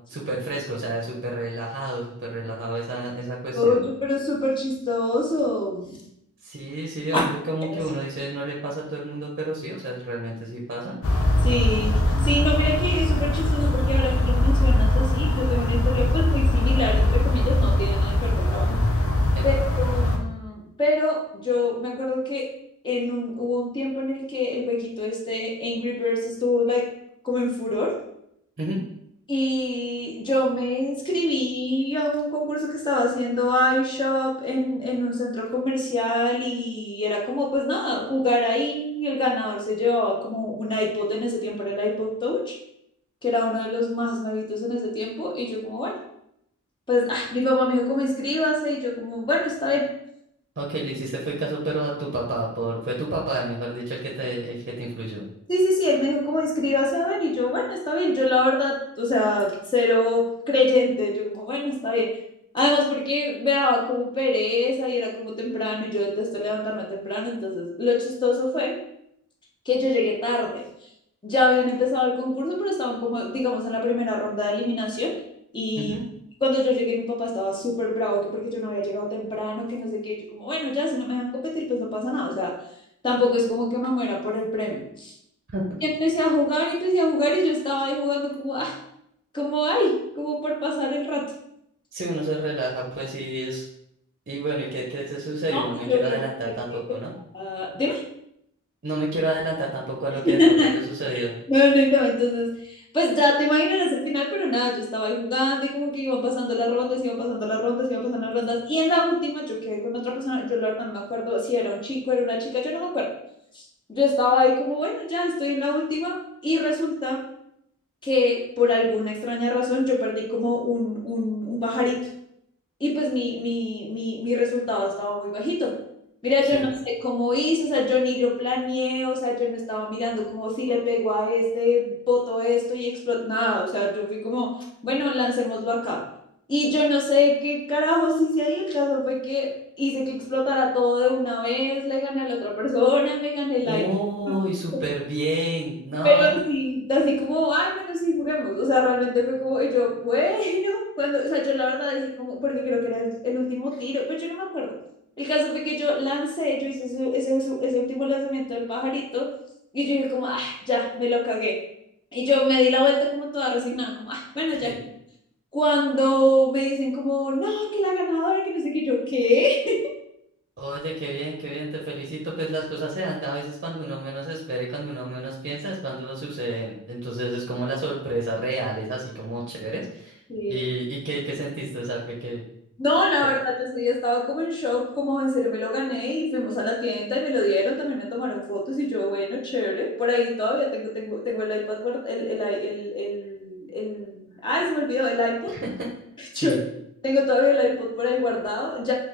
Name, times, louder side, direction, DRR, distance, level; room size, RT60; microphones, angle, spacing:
voice 1, 0.1-3.8 6.4-11.0 19.3-19.4 28.6-28.8 50.6-55.2 75.7-76.0 85.5-85.8 91.9-93.7 94.3-97.1 98.8-100.5 100.9-101.4 126.5-126.7 143.6-146.3 164.6-164.8 170.6-180.2 180.5-182.4 195.5-195.9 196.3-196.6, right 1 dB, 40° right, -2 dB, 0.6 m, -29 dB
voice 2, 3.5-6.0 7.1-7.2 7.7-7.8 11.4-11.9 12.2-18.8 19.4-22.5 22.8-26.9 27.2-28.0 29.3-42.6 43.2-46.0 46.9-49.9 55.5-62.1 62.5-68.8 69.7-70.6 71.2-75.2 75.5-75.9 76.4-82.5 83.0-85.1 85.8-88.7 89.3-91.2 95.5-96.1 97.3-98.0 100.2-100.7 101.5-113.1 113.5-113.6 113.9-117.2 118.0-122.0 122.8-125.8 126.2-126.7 127.0-134.5 134.8-136.0 136.5-139.5 139.8-143.8 144.3-144.4 146.0-154.8 155.2-159.3 159.7-161.6 162.1-164.7 165.5-169.8 180.3-180.7 182.8-195.5 196.3-196.6 197.0-198.9, left 2 dB, 20° left, -2 dB, 0.6 m, -24 dB
sound 1, 11.0-20.2, left 1 dB, 65° left, 0.6 m, -21 dB
3.7 x 2.4 x 3.1 m, 0.74 s
head